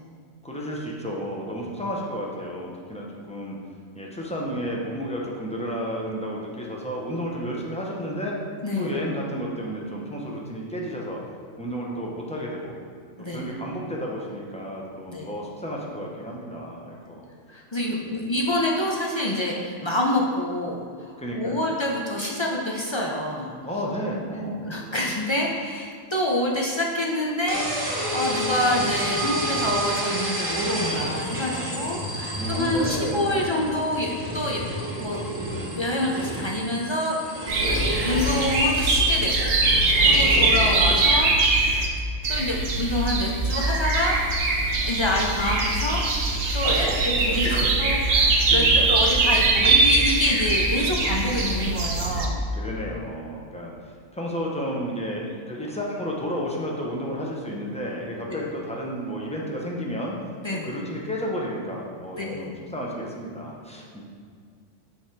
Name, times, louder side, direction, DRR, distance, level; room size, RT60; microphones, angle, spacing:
voice 1, 0.4-3.6 3.9-8.4 8.8-11.2 11.6-12.8 13.3-17.3 17.9-18.2 21.2-21.6 23.6-24.6 32.3-34.0 37.6-37.9 40.1-41.2 46.6-47.0 47.3-48.1 48.5-49.2 51.8-52.1 52.5-60.2 60.6-64.1, equal, 5° left, -3 dB, 0.6 m, -32 dB
voice 2, 8.6-8.9 13.2-13.5 15.1-15.3 17.5-23.5 24.7-34.6 35.0-35.2 35.8-37.6 38.0-39.6 40.0-41.3 41.9-44.2 44.9-46.0 46.5-52.4 58.3-58.4 60.4-60.7 62.2-62.5, left 1 dB, 50° left, -2 dB, 0.3 m, -27 dB
sound 1, 27.5-41.0, right 1 dB, 30° right, 1.0 m, -30 dB
sound 2, 37.5-41.9 42.2-52.3, right 2 dB, 55° right, 0.8 m, -22 dB
7.2 x 3.5 x 4.5 m, 2.1 s
omnidirectional pair, 1.3 m